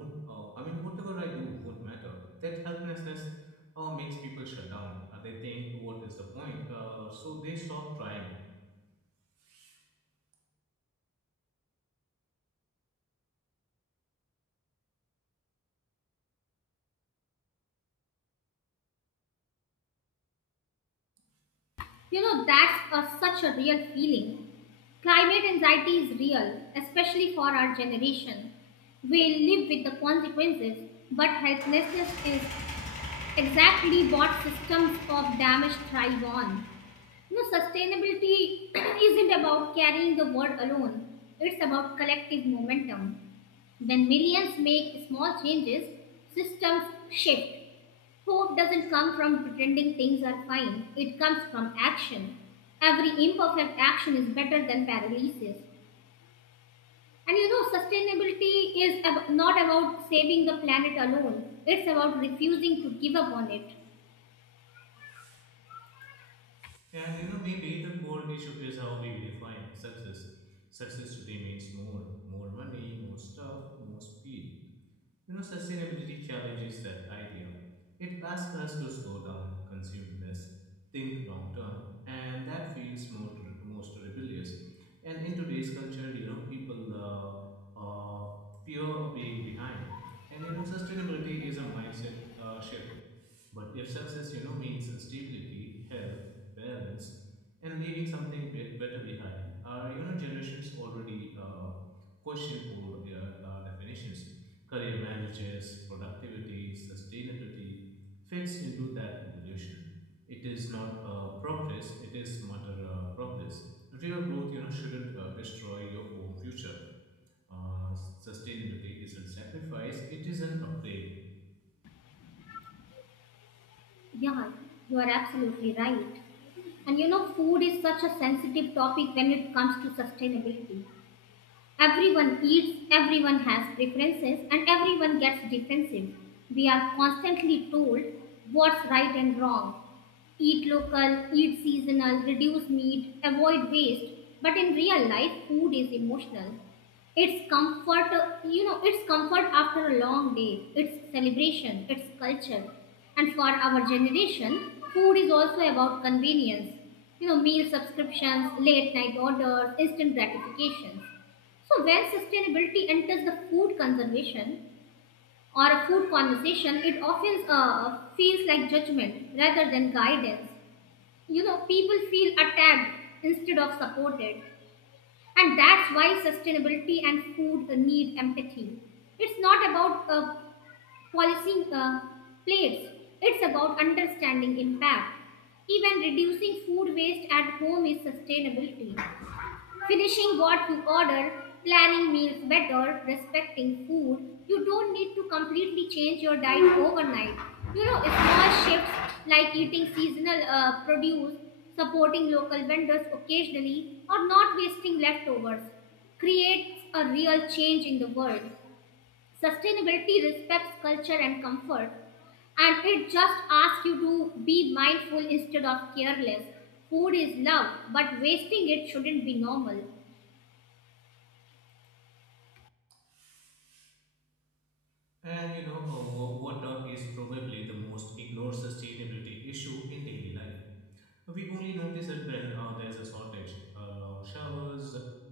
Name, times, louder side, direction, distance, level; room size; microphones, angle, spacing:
voice 1, 0.0-3.3 3.7-8.3 9.5-9.7 65.1-65.4 66.6-70.2 70.7-74.5 75.3-77.5 78.0-80.5 80.9-84.5 84.8-87.4 87.8-88.3 88.7-89.9 90.3-92.9 93.3-96.2 96.6-97.1 97.6-101.7 102.2-104.2 104.7-107.8 108.3-109.8 110.3-113.6 113.9-116.8 117.5-121.1 189.2-189.3 223.2-223.9 225.2-230.6 231.0-235.0, right 1 dB, 70° right, 1.4 m, -40 dB
voice 2, 21.8-24.4 25.0-28.5 29.0-30.8 31.1-32.5 33.4-36.7 37.3-41.1 41.4-43.2 43.8-45.9 46.3-47.6 48.3-52.4 52.8-55.6 57.3-63.6 65.0-65.2 65.7-66.1 122.5-122.6 124.1-124.6 124.9-126.1 126.4-130.8 131.8-136.2 136.5-138.1 138.4-139.8 140.4-144.1 144.4-146.6 147.2-152.7 153.2-156.7 157.2-161.2 161.7-164.6 165.5-170.5 171.3-174.5 175.4-178.8 179.2-180.4 180.9-182.1 182.5-182.9 183.2-185.2 185.7-201.3 201.8-205.7 206.2-208.5 209.4-212.0 212.6-216.4 216.9-219.9, left 9 dB, 75° left, 0.3 m, -26 dB
sound 1, 31.6-37.1, left 1 dB, 35° left, 1.2 m, -40 dB
7.5 x 6.3 x 4.6 m
head